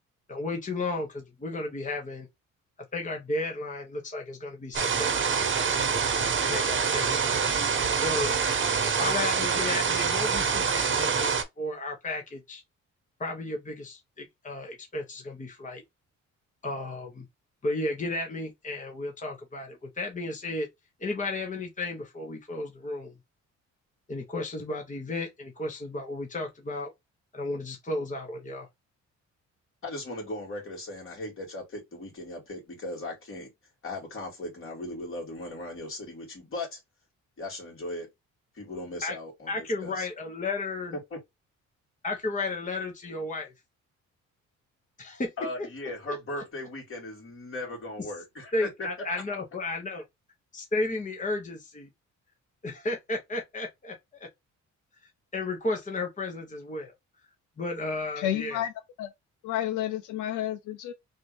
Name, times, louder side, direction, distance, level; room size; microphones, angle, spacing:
voice 1, 0.3-2.3 2.9-5.9 6.4-7.4 7.9-8.3 9.0-12.6 13.2-15.8 16.6-17.3 17.6-20.7 21.0-23.1 24.1-26.9 27.3-28.7 39.0-39.2 39.5-41.0 42.0-43.5 45.0-45.3 46.1-46.2 48.5-50.0 50.5-51.9 52.6-53.9 54.2-54.3 55.3-56.9 57.6-58.7, left 2 dB, 25° left, 1.1 m, -33 dB
sound 1, 4.7-11.4, right 6 dB, 40° right, 1.2 m, -26 dB
voice 2, 29.8-33.5 33.8-36.8 37.4-38.1 38.5-40.1 40.9-41.2 45.4-49.1, left 1 dB, 45° left, 2.6 m, -38 dB
voice 3, 58.2-58.7 59.0-59.1 59.4-60.9, left 12 dB, 90° left, 0.5 m, -30 dB
4.0 x 2.7 x 3.3 m
cardioid pair, 90°, 30 cm